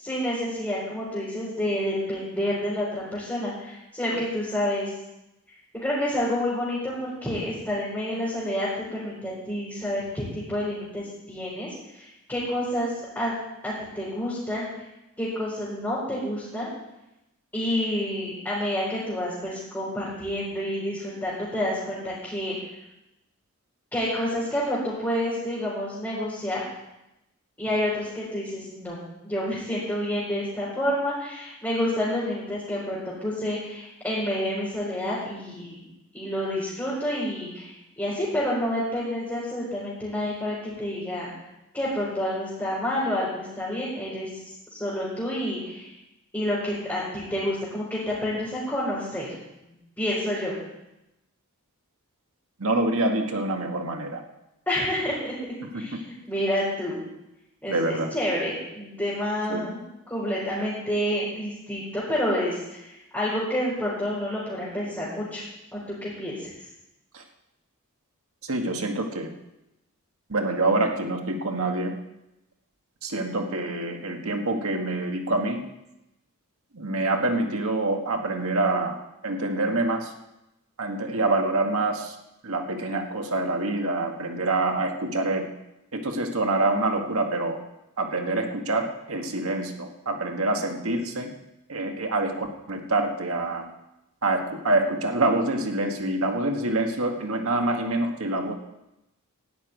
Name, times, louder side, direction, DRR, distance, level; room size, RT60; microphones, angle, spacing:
voice 1, 0.0-4.9 5.8-13.3 13.6-14.7 15.2-16.7 17.5-22.6 23.9-26.6 27.6-29.0 29.2-35.9 36.1-41.3 41.7-44.3 44.7-45.9 46.3-49.3 50.0-50.6 54.7-57.0 57.6-65.4 65.7-66.5, left 1 dB, 10° left, -9 dB, 4.3 m, -29 dB
voice 2, 52.6-54.2 55.7-56.0 57.7-58.1 59.5-59.6 67.1-67.2 68.4-69.3 70.3-72.0 73.0-75.6 76.7-79.0 79.2-80.1 80.8-82.2 82.4-85.5 85.9-87.6 88.0-91.3 91.7-93.7 94.2-98.5, right 2 dB, 65° right, 3 dB, 1.7 m, -26 dB
13.0 x 6.7 x 9.3 m, 0.91 s
head